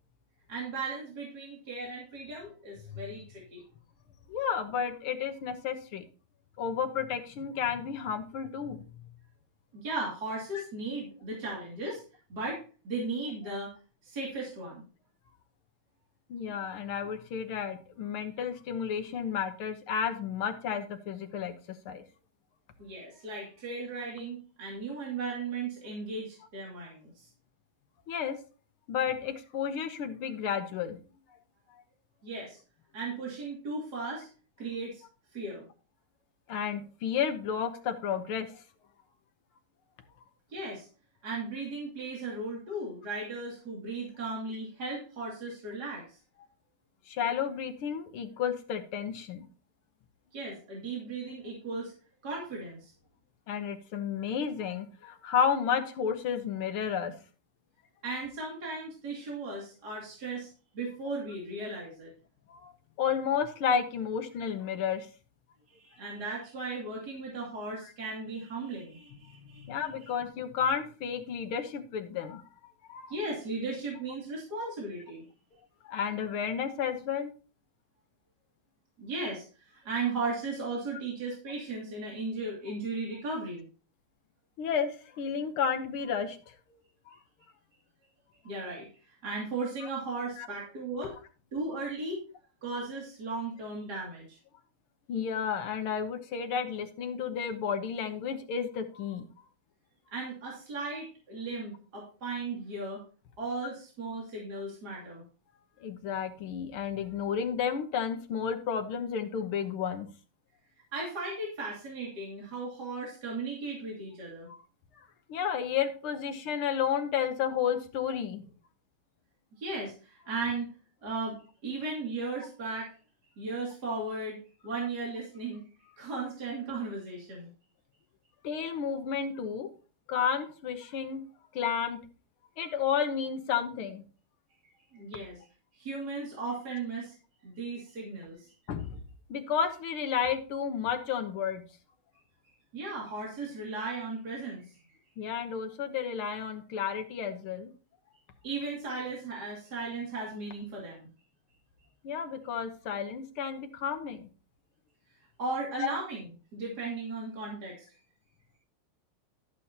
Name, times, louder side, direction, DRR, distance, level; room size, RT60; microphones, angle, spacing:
voice 1, 0.5-3.6 9.7-12.0 12.3-13.7 14.0-14.8 22.8-27.3 32.2-32.6 32.9-34.3 34.6-35.0 35.3-35.7 40.5-40.9 41.2-46.2 50.3-51.9 52.2-52.9 58.0-62.1 65.7-70.1 73.1-75.2 79.0-83.6 88.4-91.2 91.5-92.2 92.6-94.4 100.1-103.0 103.4-105.2 110.9-114.5 119.6-120.7 121.0-123.0 123.4-125.7 126.0-127.5 134.9-135.5 135.7-137.2 137.4-138.5 142.4-144.8 148.4-151.1 155.4-156.2 156.5-157.8, right 3 dB, 50° right, -3 dB, 3.2 m, -36 dB
voice 2, 4.3-6.0 6.6-8.8 10.6-10.7 16.3-22.0 28.1-28.4 28.9-31.0 36.5-38.6 47.1-49.5 53.5-57.1 62.5-62.7 63.0-65.1 69.3-73.1 75.8-77.3 84.6-86.4 87.1-87.2 89.8-89.9 90.4-90.5 95.1-99.3 105.8-110.1 114.5-114.6 115.3-118.4 128.4-129.7 130.1-131.2 131.5-132.0 132.6-134.0 138.7-139.0 139.3-141.6 145.2-147.7 152.0-154.3 155.8-155.9, left 7 dB, 80° left, 6 dB, 1.9 m, -32 dB
13.0 x 8.3 x 2.9 m, 0.37 s
omnidirectional pair, 2.3 m